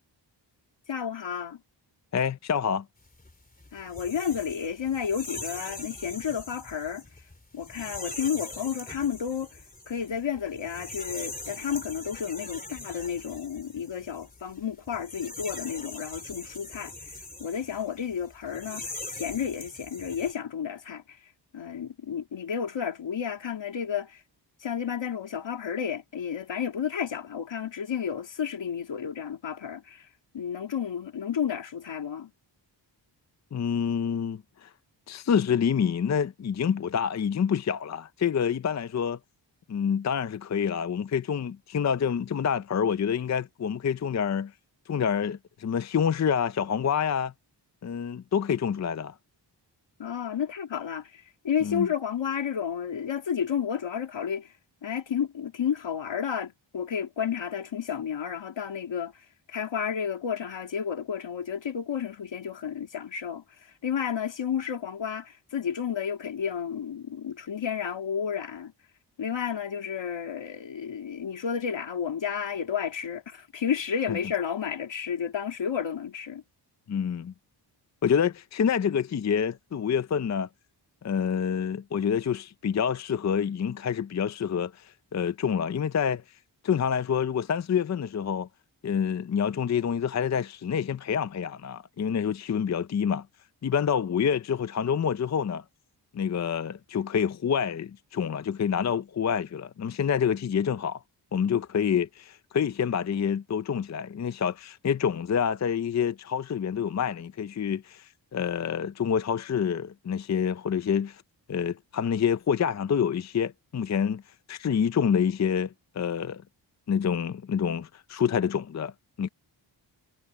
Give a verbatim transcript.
下午好。哎，下午好。哎，我院子里现在有几个那闲置的花盆儿，我看我听我朋友说，他们都可以在院子里啊去，但他们可能都是有那种大的那种一个小方木块儿自己做的那种，然后种蔬菜。我在想，我这几个盆儿呢，闲着也是闲着，也想种点菜。嗯、你你给我出点主意啊，看看这个。像一般在这种小花盆儿里，也反正也不是太小吧，我看看直径有四十厘米左右这样的花盆儿，嗯能种能种点蔬菜不？嗯，四十厘米那已经不大，已经不小了。这个一般来说，嗯，当然是可以了。我们可以种，听到这么这么大的盆儿，我觉得应该我们可以种点儿种点儿什么西红柿啊、小黄瓜呀，嗯，都可以种出来的。哦，那太好了，因为西红嗯柿、黄瓜这种要自己种，我主要是考虑，哎，挺挺好玩儿的，我可以观察它从小苗儿，然后到那个开花儿这个过程，还有结果的过程，我觉得这个过程出现就很享受。另外呢，西红柿、黄瓜自己种的又肯定纯天然无污染。另外呢，就是呃你说的这俩，我们家也都爱吃，平时也没事儿老买着吃，就当水果儿都能吃。嗯。我觉得现在这个季节四五月份呢，呃，我觉得就是比较适合，已经开始比较适合呃种了，因为在正常来说，如果三四月份的时候，呃，你要种这些东西，都还得在室内先培养培养呢，因为那时候气温比较低嘛。一般到五月之后，长周末之后呢，那个就可以户外种了，就可以拿到户外去了。那么现在这个季节正好，我们就可以可以先把这些都种起来，因为小那些种子呀，在一些超市里边都有卖的，你可以去呃中国超市那些或者一些呃他们那些货架上都有一些目前适宜种的一些呃那种那种蔬菜的种子。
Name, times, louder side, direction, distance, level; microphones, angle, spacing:
voice 1, 0.9-1.6 3.7-7.0 7.5-9.5 9.9-16.9 17.4-21.0 21.5-24.2 24.6-30.0 30.3-32.3 50.0-54.5 54.8-59.1 59.5-63.4 63.8-68.7 69.2-76.4, left 7 dB, 80° left, 2.6 m, -31 dB
voice 2, 2.1-2.8 33.5-34.7 35.1-39.2 39.7-44.5 44.9-47.3 47.8-49.1 51.6-51.9 74.1-74.2 76.9-77.3 78.0-80.5 81.0-86.2 86.6-88.5 88.8-93.3 93.6-95.6 96.1-101.0 101.3-111.2 111.5-114.2 114.5-116.4 116.9-118.9 119.2-119.3, left 7 dB, 40° left, 0.5 m, -27 dB
sound 1, 3.1-20.3, left 2 dB, 20° left, 3.6 m, -42 dB
wide cardioid pair, 160°, 44 cm